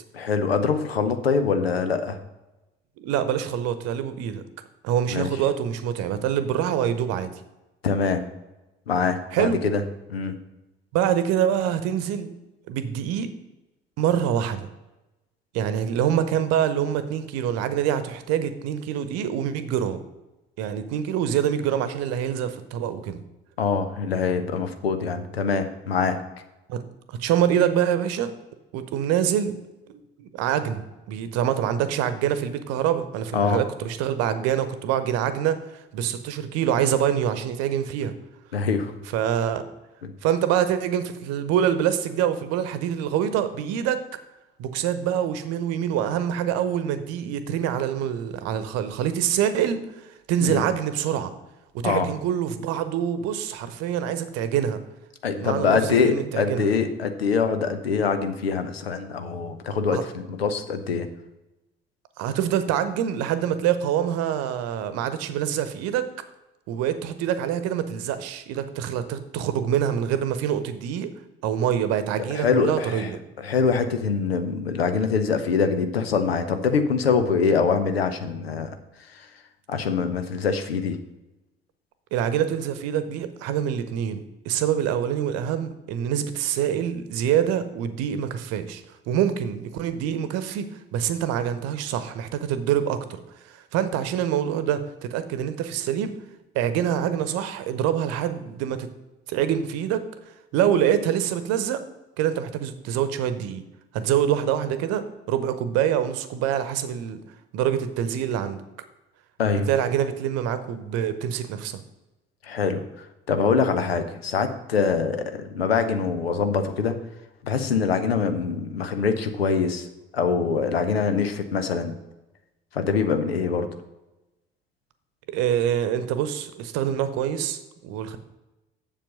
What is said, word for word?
حلو، اضربه في الخلاط طيب ولا لا؟ لا بلاش خلاط، تقلبه بايدك، هو مش هياخد ماشي. وقت ومش متعب، هتقلب بالراحه وهيدوب عادي. تمام. معاه بعد حلو. كده. مم. بعد كده بقى هتنزل بالدقيق مره واحده. يعني اللي هم كام بقى، اللي هم اتنين كيلو العجنه دي هتحتاج اتنين كيلو دقيق و100 جرام. يعني اتنين كيلو وزياده مية جرام عشان اللي هيلزق في الطبق وكده. اه، اللي هيبقى مفقود يعني. تمام معاك. هت- هتشمر ايدك بقى يا باشا، وتقوم نازل عجن بي- طالما انت ما عندكش عجانه في البيت كهرباء. انا في المحلات كنت اه. بشتغل بعجانه، وكنت بعجن عجنه بال ستاشر كيلو، عايزه بانيو عشان يتعجن فيها. ايوه. ف فانت بقى تعجن في البوله البلاستيك دي او في البوله الحديد الغويطه بايدك، بوكسات بقى وشمال ويمين. واهم حاجه اول ما الدقيق يترمي على الم... على الخ- الخليط السائل، تنزل عجن مم. بسرعه وتعجن اه. كله في بعضه. بص حرفيا عايزك تعجنها، أي طب، بمعنى قد لفظ كلمه ايه قد تعجنها. ايه قد ايه اقعد قد ايه اعجن فيها مثلا، او بتاخد وقت في المتوسط قد ايه؟ هتفضل تعجن لحد ما تلاقي قوامها ما عادتش ملزق في ايدك، وبقيت تحط ايدك عليها كده ما تلزقش ايدك، تخلى تخرج منها من غير ما في نقطة دقيق او مية، بقت عجينة حلو. كلها طرية. حلو، حتة ان العجينة تلزق في ايدك دي بتحصل معايا. طب ده بيكون سببه ايه، او اعمل ايه عشان آه، عشان ما ما تلزقش في ايدي؟ العجينة تلزق في ايدك دي حاجة من الاتنين، السبب الاولاني والاهم ان نسبة السائل زيادة والدقيق ما كفاش. وممكن يكون الدقيق مكفي بس انت ما عجنتهاش صح، محتاجة تتضرب اكتر. فانت عشان الموضوع ده تتأكد ان انت في السليم، اعجنها عجنة صح، اضربها لحد ما تتعجن في ايدك. لو لقيتها لسه بتلزق كده، انت محتاج تزود شوية دقيق. هتزود واحدة واحدة كده، ربع كوباية او نص كوباية على حسب ال- درجة التلزيق اللي عندك. هتلاقي ايوه. العجينة بتلم معاك وبتمسك نفسها. حلو. طب هقول لك على حاجة. ساعات آه، ما بعجن واظبط وكده، بحس ان العجينة ما ما خمرتش كويس، او العجينة نشفت مثلا، فده بيبقى من ايه برضه؟ آه، انت بص استخدم نوع كويس،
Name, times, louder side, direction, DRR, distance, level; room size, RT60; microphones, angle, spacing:
voice 1, 0.2-2.2 5.1-5.3 7.8-8.3 8.9-9.8 10.1-10.3 23.6-26.2 33.3-33.6 38.5-38.9 40.0-40.1 50.4-50.6 51.8-52.1 55.2-61.1 72.3-73.1 73.4-78.7 79.1-79.3 79.7-81.0 109.4-109.7 112.4-116.9 117.4-119.9 120.1-122.0 122.7-123.7, left 5 dB, 80° left, 9 dB, 0.8 m, -24 dB
voice 2, 3.0-4.4 4.8-7.3 9.3-9.6 10.9-12.3 12.7-13.3 14.0-14.7 15.5-20.0 20.6-23.2 26.7-26.8 27.1-28.3 28.7-29.5 29.9-38.1 39.1-39.6 40.2-44.0 44.6-51.3 51.7-54.8 55.3-56.7 59.9-60.0 62.2-66.1 66.7-71.1 71.4-73.2 82.1-93.0 93.5-96.1 96.5-98.9 99.3-100.0 100.5-101.8 102.2-103.6 103.9-107.2 107.5-108.6 109.7-111.8 125.3-128.2, right 9 dB, 55° right, 12 dB, 0.9 m, -25 dB
7.5 x 7.1 x 5.3 m, 1.0 s
figure-of-eight pair, 50°, 30 cm